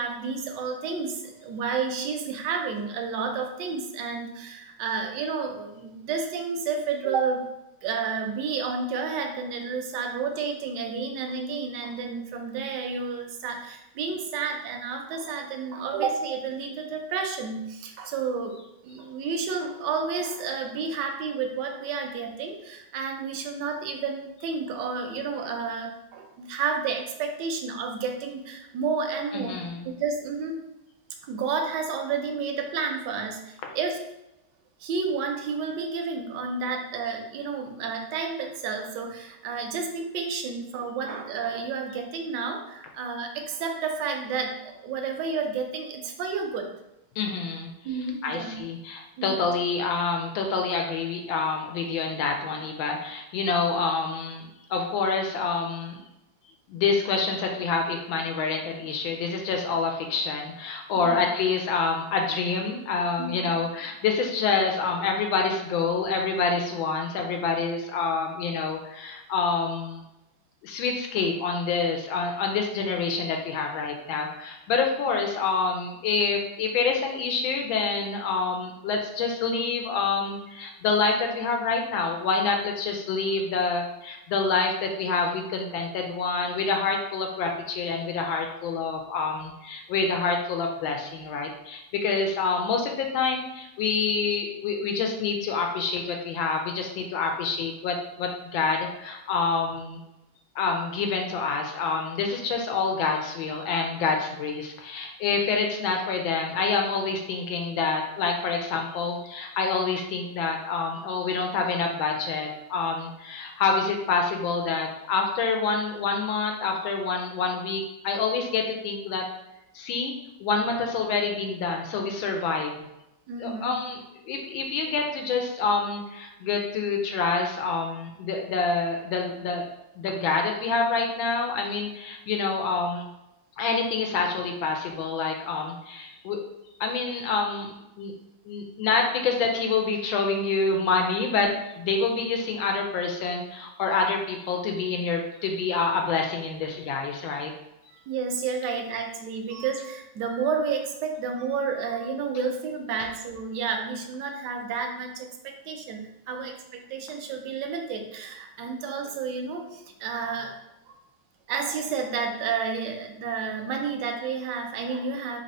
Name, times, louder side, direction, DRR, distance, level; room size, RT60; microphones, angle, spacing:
voice 1, 0.0-7.5 7.8-18.6 18.8-30.6 31.2-34.0 34.8-46.7 47.8-48.6 49.2-49.4 60.9-61.2 63.2-63.5 123.3-123.8 141.3-141.5 147.9-160.6 160.9-161.0 161.5-165.4, right 5 dB, 70° right, 4 dB, 1.1 m, -31 dB
voice 2, 29.3-29.9 47.2-47.7 48.2-56.0 56.7-70.0 70.6-100.0 100.6-119.2 119.7-120.1 120.4-122.9 123.4-124.0 124.3-129.6 130.0-133.1 133.6-136.4 136.8-138.1 138.5-141.5 141.8-147.5, left 4 dB, 80° left, 3 dB, 1.3 m, -27 dB
3.4 x 2.7 x 4.1 m, 0.91 s
omnidirectional pair, 2.2 m